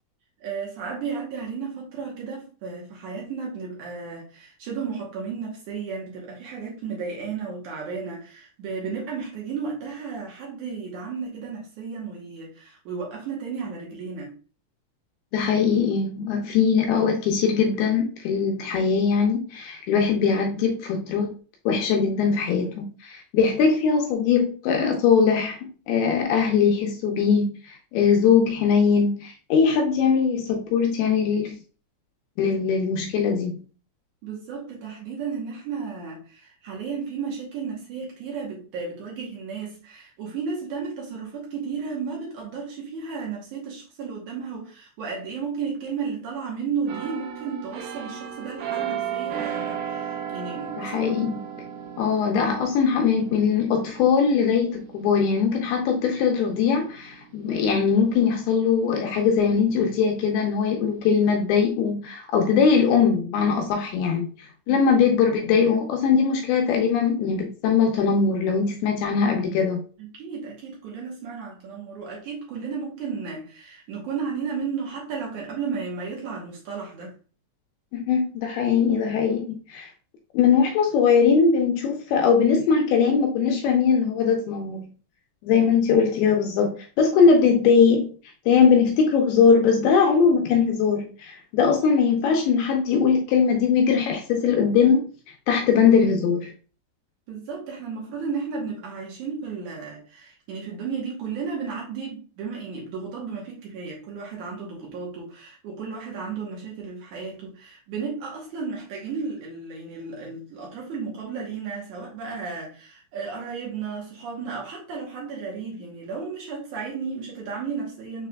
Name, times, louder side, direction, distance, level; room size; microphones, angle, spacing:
voice 1, 0.4-14.3 32.5-32.6 34.2-51.1 64.7-64.9 70.0-77.1 97.3-118.3, right 5 dB, 75° right, 1.8 m, -33 dB
voice 2, 15.3-21.3 21.7-25.6 25.9-31.6 32.4-33.6 50.8-51.4 52.0-64.3 64.7-69.8 77.9-79.9 80.3-84.9 85.4-88.1 88.5-95.1 95.5-96.5, left 6 dB, 80° left, 2.4 m, -21 dB
sound 1, 46.9-58.4 58.9-59.1, right 9 dB, 90° right, 3.1 m, -35 dB
6.7 x 3.3 x 2.2 m
omnidirectional pair, 5.0 m